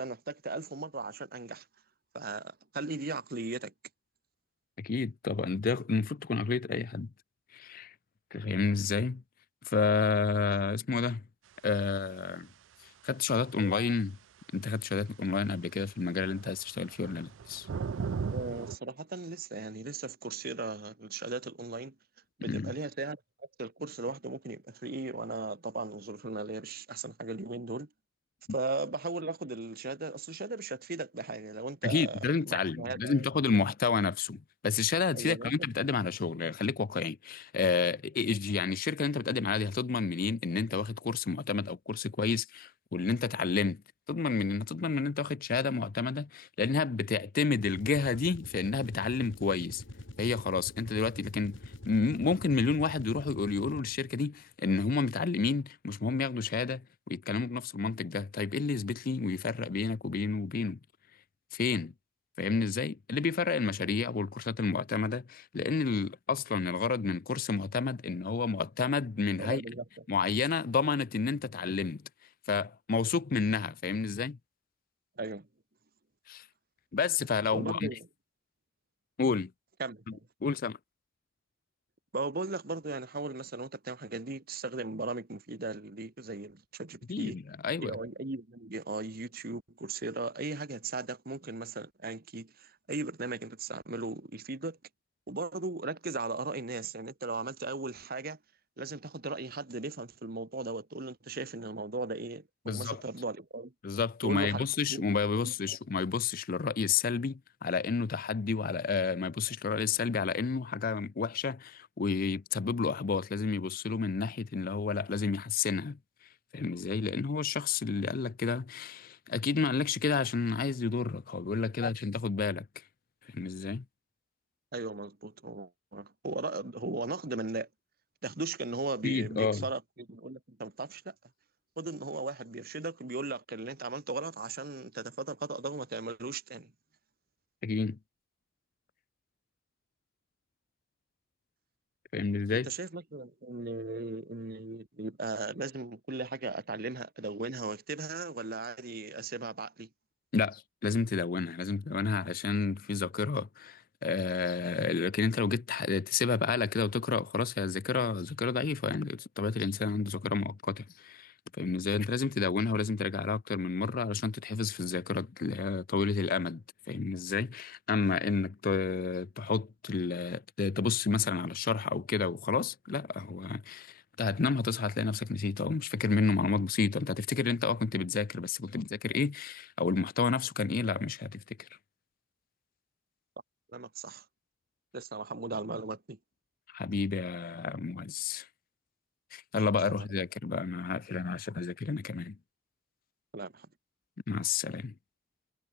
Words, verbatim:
انا احتجت ألف مرة عشان انجح. فخلي دي عقليتك. اكيد طبعا ده المفروض تكون عقلية اي حد، فاهمني ازاي؟ فا اسمه ده آه... خدت شهادات اونلاين. انت خدت شهادات اونلاين قبل كده في المجال اللي انت عايز تشتغل فيه ولا لا لسه؟ آه، صراحة لسه يعني لسه في كورسيرا الشهادات الأونلاين بتبقى مم. ليها سعر، بس الكورس لوحده ممكن يبقى فري، وأنا طبعا الظروف المالية مش أحسن حاجة اليومين دول، فبحاول آخد الشهادة. أصل الشهادة مش هتفيدك بحاجة لو أنت اكيد انت لازم معك تتعلم، لازم شهادة. تاخد المحتوى نفسه، بس الشهاده هتفيدك لو انت بتقدم على شغل. خليك واقعي. آه إيه- يعني الشركه اللي انت بتقدم عليها دي هتضمن منين ان انت واخد كورس معتمد او كورس كويس واللي انت اتعلمت؟ تضمن من تضمن من ان انت واخد شهاده معتمده، لانها بتعتمد الجهه دي في انها بتعلم كويس. فهي خلاص انت دلوقتي، لكن م- ممكن مليون واحد يروحوا يقولوا يقولوا للشركه دي ان هم متعلمين، مش مهم ياخدوا شهاده ويتكلموا بنفس المنطق ده. طيب ايه اللي يثبت لي ويفرق بينك وبينه وبينه؟ فين؟ فاهمني ازاي؟ اللي بيفرق المشاريع والكورسات المعتمده، لان ال- اصلا الغرض من كورس معتمد ان هو معتمد من هيئه بالظبط. معينه ضمنت ان انت اتعلمت، فموثوق منها. فاهمني ازاي؟ أيوه. بس فلو وبرضه قول كمل. قول سامع. بقى بقول لك برضه يعني حاول مثلا وانت بتعمل الحاجات دي تستخدم برامج مفيدة ليك زي الشات جي بي تي، كتير اي ايوه. اي اي برنامج اي اي، يوتيوب، كورسيرا، اي حاجة هتساعدك. ممكن مثلا انكي، اي برنامج انت تستعمله يفيدك. وبرضه ركز على آراء الناس. يعني انت لو عملت اول حاجة لازم تاخد رأي حد بيفهم في الموضوع ده، وتقول له انت شايف ان الموضوع ده ايه، او مثلا بالظبط تعرضه على الاي اي بالظبط تقول وما له يبصش حاجتين وما يبصش وما يبصش للرأي السلبي على انه تحدي، وعلى آه ما يبصش للرأي السلبي على انه حاجة وحشة ويتسبب له احباط. لازم يبص له من ناحية اللي هو لا، لازم يحسنها. فاهم ازاي؟ لان هو الشخص اللي قال لك كده اكيد ما قالكش كده عشان عايز يضرك، هو بيقول لك كده عشان تاخد بالك. فاهم ازاي؟ ايوه مظبوط. هو هو رأ- هو نقد بناء، ما تاخدوش كان هو بي- اكيد اه. بيكسرك بيقول لك انت ما بتعرفش. لا، خد ان هو واحد بيرشدك، بيقول لك اللي انت عملته غلط عشان تتفادى الخطأ ده وما تعملوش تاني. اكيد. فاهم انت ازاي؟ شايف مثلا ان ان يبقى لازم كل حاجة اتعلمها ادونها واكتبها، ولا عادي اسيبها بعقلي؟ لا، لازم تدونها، لازم تدونها علشان في ذاكرة. آه لكن انت لو جيت ح- تسيبها بعقلك كده وتقرا خلاص، هي الذاكره ذاكره ضعيفه، يعني طبيعه الانسان عنده ذاكره مؤقته. فاهم ازاي؟ انت لازم تدونها ولازم ترجع لها اكتر من مره علشان تتحفظ في الذاكره اللي هي طويله الامد. فاهم ازاي؟ اما انك ت- تحط ال- تبص مثلا على الشرح او كده وخلاص، لا. هو انت هتنام هتصحى هتلاقي نفسك نسيت او مش فاكر منه معلومات بسيطه. انت هتفتكر ان انت اه كنت بتذاكر، بس كنت بتذاكر ايه او المحتوى نفسه كان ايه؟ لا، مش هتفتكر. كلامك صح. لسه محمود على المعلومات دي. حبيبي يا معز، يلا بقى روح ذاكر بقى، انا هقفل انا عشان اذاكر انا كمان. لا يا محمد. مع السلامة.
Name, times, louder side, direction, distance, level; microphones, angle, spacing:
voice 1, 0.0-1.6 2.1-3.7 18.3-21.9 22.4-23.2 23.6-27.9 28.5-32.2 32.5-33.2 35.1-35.5 69.4-70.0 75.2-75.5 77.5-78.1 79.8-80.2 82.1-87.4 87.8-94.8 95.3-98.4 98.8-103.7 104.2-105.1 105.4-105.8 124.7-127.7 128.2-131.1 131.8-136.7 142.5-149.9 183.7-184.2 184.9-186.2 193.3-193.7, right 3 dB, 50° right, 1.5 m, -37 dB
voice 2, 4.8-7.1 7.5-7.9 8.3-9.2 9.6-11.2 11.6-12.5 13.0-14.2 14.5-17.7 22.4-22.7 31.8-43.8 44.1-49.8 50.2-51.6 51.9-60.8 61.5-61.9 62.4-69.6 70.1-72.0 72.5-74.4 76.3-76.4 76.9-77.9 79.2-79.5 80.4-80.8 87.1-88.0 102.7-103.0 103.8-116.0 116.5-122.7 123.3-123.8 129.0-129.6 137.6-138.0 142.1-142.7 150.3-166.6 166.9-181.7 186.7-188.5 189.3-192.4 194.3-194.9, left 5 dB, 45° left, 0.4 m, -30 dB
sound 1, 16.2-18.8, right 5 dB, 75° right, 0.4 m, -36 dB
sound 2, 47.6-54.1, left 1 dB, 75° left, 2.3 m, -46 dB
head